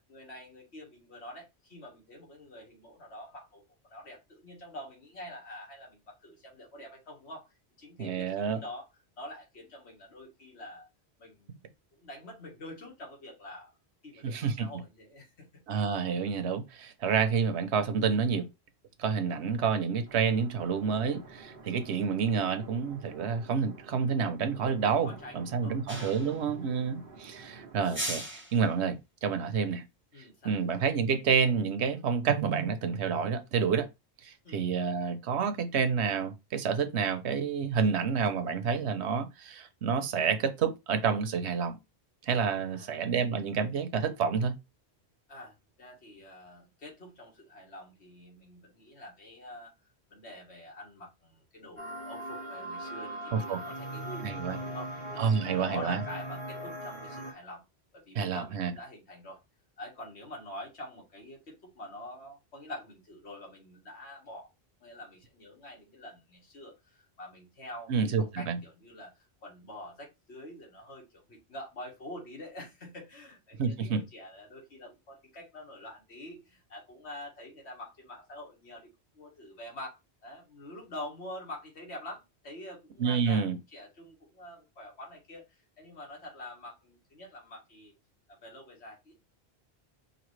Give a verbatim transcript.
người này người kia mình vừa nói đấy, khi mà mình thấy một cái người hình mẫu nào đó mặc một bộ quần áo đẹp, tự nhiên trong đầu mình nghĩ ngay là, à, hay là mình mặc thử xem liệu có đẹp hay không, đúng không? Chính vì cái suy nghĩ Hiểu. đó nó lại khiến cho mình là đôi khi là mình cũng đánh mất mình đôi chút trong cái việc là khi mà lên mạng xã hội như thế. Ờ, hiểu nha, đúng. Thật ra khi mà bạn coi thông tin nó nhiều, coi hình ảnh, coi những cái trend, những trào lưu mới thì cái chuyện mà nghi ngờ nó cũng thật ra không thể không thể nào mà tránh khỏi được Khó đâu, làm tránh, sao đúng mà tránh không? khỏi được, đúng hông? Ừm. Rồi, ô kê. Nhưng mà bạn ơi, cho mình hỏi thêm nè, Ừm, sao ừm, bạn thấy những cái trend, những cái phong cách mà bạn đã từng theo đổi đó theo đuổi đó, Ừm. thì, ờ, có cái trend nào, cái sở thích nào, cái hình ảnh nào mà bạn thấy là nó nó sẽ kết thúc ở trong cái sự hài lòng, hay là À. sẽ đem lại những cảm giác là thất vọng thôi? À, thực ra thì, ờ, kết thúc trong sự hài lòng thì mình vẫn nghĩ là cái, a, vấn đề về ăn mặc cái đồ Âu phục về ngày xưa ấy thì Âu bây phục, giờ nó thành cái gu, hay quá. đúng không? Thế Ờ, thì hay quá, hay đó là quá. cái mà kết thúc trong cái sự hài lòng, bởi vì Hài bây giờ lòng mình ha. cũng đã hình thành rồi. Đấy, còn nếu mà nói trong một cái kết thúc mà nó có nghĩa là mình thử rồi và mình đã bỏ, có nghĩa là mình sẽ nhớ ngay đến cái lần ngày xưa mà mình theo Ừm, cái xưa phong sao cách, bạn? kiểu như là, quần bò rách rưới rồi nó hơi, kiểu, nghịch ngợm boy phố một tí đấy. Đấy, những cái người trẻ là đôi khi là cũng có tính cách nó nổi loạn tí, à, cũng, a, thấy người ta mặc trên mạng xã hội nhiều thì cũng mua thử về mặc. Đấy, lúc đầu mua mặc thì thấy đẹp lắm, thấy, ơ, cũng hay ha, Ừm. cũng trẻ trung, cũng, ơ, khỏe khoắn này kia. Thế nhưng mà nói thật là mặc thứ nhất là mặc thì, à, về lâu về dài ít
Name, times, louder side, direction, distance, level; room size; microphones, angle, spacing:
voice 1, 0.1-7.5 7.8-8.9 9.2-10.9 11.2-11.6 11.9-13.7 14.0-15.5 25.0-25.8 30.1-30.6 34.4-34.6 42.7-42.9 45.3-49.7 50.1-57.6 57.9-59.4 59.8-64.5 64.8-87.9 88.3-89.1, left 1 dB, 80° left, 1.8 m, -46 dB
voice 2, 8.0-8.6 14.2-14.7 15.7-18.5 19.0-29.9 30.4-33.9 34.2-41.8 42.2-44.6 53.3-53.6 54.2-54.6 55.2-56.0 58.1-58.7 67.9-68.6 73.6-74.0 83.0-83.6, right 6 dB, 90° right, 1.0 m, -29 dB
sound 1, 20.1-28.1, right 4 dB, 55° right, 1.0 m, -51 dB
sound 2, 25.9-26.4 27.8-28.6, right 1 dB, 10° right, 0.8 m, -37 dB
sound 3, 51.8-57.3, right 1 dB, 30° left, 1.3 m, -39 dB
5.0 x 2.7 x 3.2 m
omnidirectional pair, 1.1 m